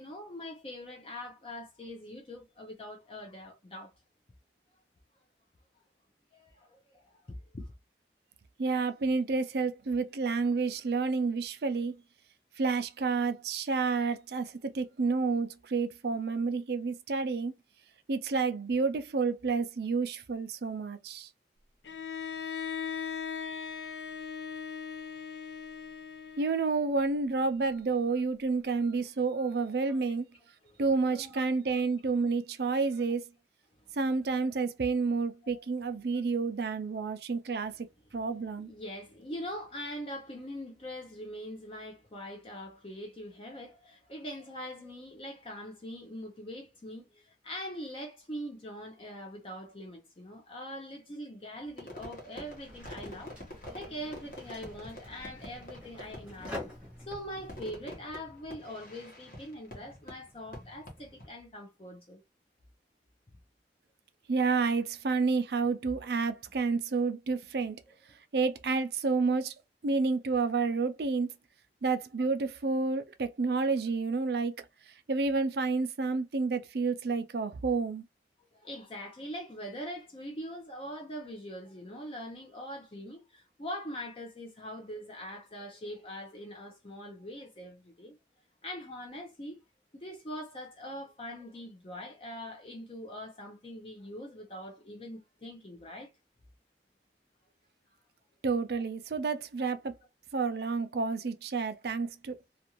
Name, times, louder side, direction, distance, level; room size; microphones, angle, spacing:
voice 1, 0.0-3.9 6.3-7.7 29.5-30.0 30.6-30.8 31.1-31.5 31.7-31.8 32.6-32.7 33.8-33.9 34.3-34.4 35.4-35.7 38.6-56.7 57.1-62.2 72.2-72.3 78.5-88.2 88.6-89.6 89.9-96.1, equal, 30° left, 0.6 m, -43 dB
voice 2, 8.6-12.0 12.6-17.5 18.1-21.3 26.4-30.3 30.8-33.3 34.0-37.9 38.1-38.7 64.3-67.8 68.3-69.5 69.8-71.3 71.8-74.5 75.1-78.0 98.4-99.9 100.3-102.4, right 4 dB, 65° right, 0.5 m, -30 dB
Bowed string instrument, 21.8-26.9, left 7 dB, 75° left, 0.5 m, -39 dB
Fireworks, 51.8-61.3, left 1 dB, 50° left, 1.0 m, -47 dB
sound 1, 52.4-57.6, left 1 dB, 5° right, 0.8 m, -47 dB
2.5 x 2.4 x 2.9 m
head